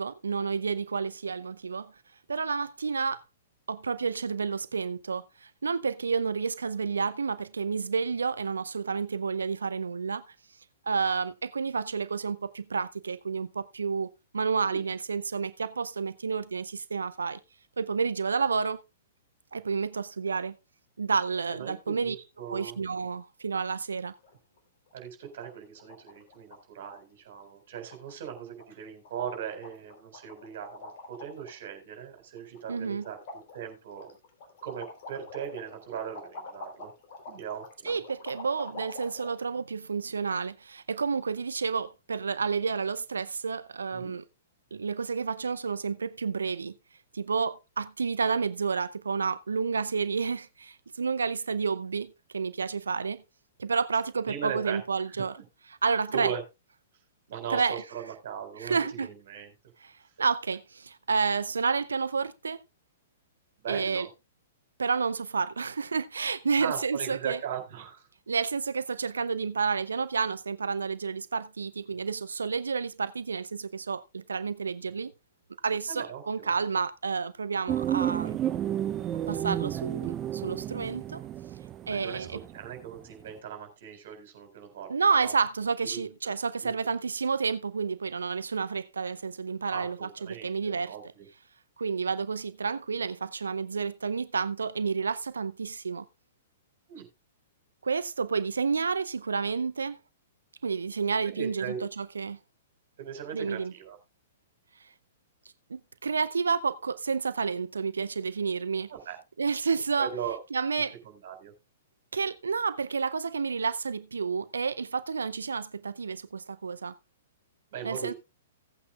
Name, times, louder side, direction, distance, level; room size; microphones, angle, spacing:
voice 1, 0.0-1.9 2.3-3.2 3.7-10.2 10.9-17.4 17.8-18.8 19.5-20.5 21.0-22.2 22.5-24.1 32.7-33.0 37.8-44.2 44.7-46.7 47.1-53.2 53.6-55.3 55.8-56.3 57.5-57.8 58.6-59.1 59.8-59.9 60.2-62.6 63.7-64.1 64.8-67.4 68.3-75.1 75.6-78.4 79.3-81.2 81.9-82.4 84.9-90.9 91.8-96.1 97.8-100.0 100.6-102.4 103.3-103.7 105.7-108.9 109.4-110.1 110.5-111.0 112.1-116.9 117.8-118.1, right 5 dB, 70° right, 0.6 m, -30 dB
voice 2, 21.5-22.8 24.9-34.2 34.6-36.9 37.3-38.0 43.9-44.2 54.3-54.8 55.1-55.4 56.1-56.4 57.3-59.5 63.6-64.1 66.6-68.1 75.9-76.5 81.8-85.3 85.8-86.1 86.6-86.9 89.7-91.3 96.9-97.1 101.2-101.8 103.0-104.0 108.9-109.2 110.0-110.4 111.0-111.5 117.7-118.1, right 8 dB, 55° right, 3.9 m, -39 dB
sound 1, 24.1-24.6 24.9-25.0 25.2-25.5 25.8-26.6 26.8-27.1 27.4-27.5 27.7-28.3 28.6-28.7 29.0-29.4 29.6-31.6 31.9-32.7 33.0-39.3, left 2 dB, 45° left, 3.6 m, -46 dB
sound 2, 77.7-83.0 83.3-83.4, right 11 dB, 25° right, 0.6 m, -32 dB
17.5 x 8.6 x 2.4 m
figure-of-eight pair, 110°, 0 cm